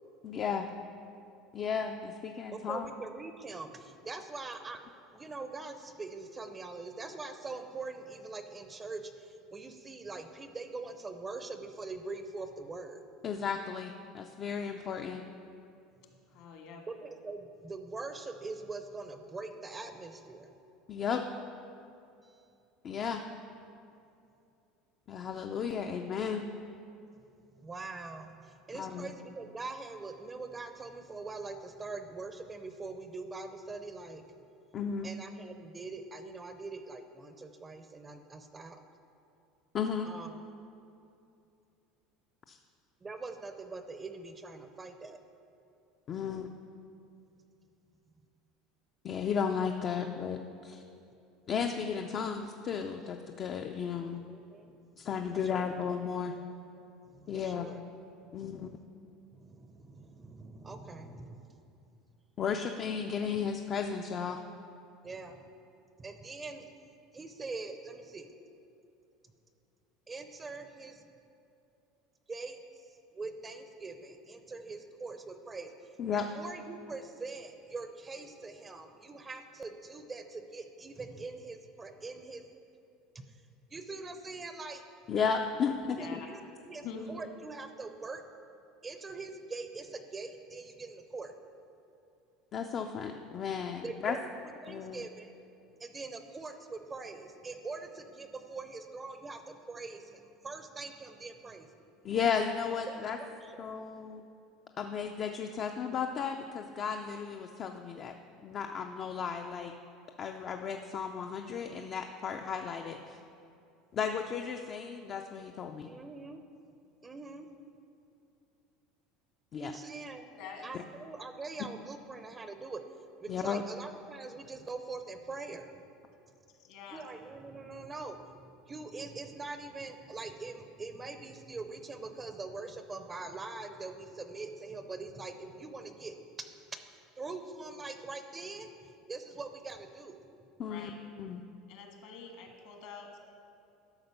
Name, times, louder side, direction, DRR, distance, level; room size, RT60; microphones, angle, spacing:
voice 1, 0.2-0.7 1.5-2.9 13.2-15.2 20.9-21.2 22.8-23.2 25.1-26.5 28.7-29.1 34.7-35.1 39.7-40.1 42.5-42.6 46.1-46.5 49.0-50.8 51.5-54.2 55.0-56.3 57.3-57.7 58.3-58.7 62.4-64.4 76.0-76.3 85.1-86.2 92.5-94.2 94.7-95.0 102.0-103.2 103.6-104.2 104.8-108.1 108.4-109.7 110.2-113.2 113.9-115.9 119.5-119.7 123.3-123.6 140.6-140.9 141.2-141.4, left 6 dB, 35° left, 4 dB, 0.4 m, -34 dB
voice 2, 2.5-13.0 16.9-20.5 22.2-22.4 27.6-34.2 35.0-38.8 40.0-40.4 43.0-45.2 54.2-54.7 55.3-55.6 57.0-57.8 58.2-58.9 59.3-61.6 65.0-65.5 66.0-66.7 67.1-68.3 70.1-71.0 72.3-72.6 73.1-75.7 76.1-82.5 83.1-83.4 83.7-84.8 86.0-88.2 88.8-91.4 93.8-94.3 94.6-95.3 95.8-101.7 102.9-103.6 115.8-116.4 117.0-117.5 119.6-120.2 120.6-122.8 123.2-125.8 126.9-136.3 136.7-136.8 137.2-140.3, right 3 dB, 15° right, 8 dB, 0.6 m, -43 dB
voice 3, 16.3-16.8 86.0-86.2 86.8-87.2 120.4-120.7 126.6-127.1 140.6-141.0 141.7-143.2, left 5 dB, 65° left, 2 dB, 1.7 m, -46 dB
12.0 x 5.1 x 6.8 m, 2.7 s
cardioid pair, 145°, 0 cm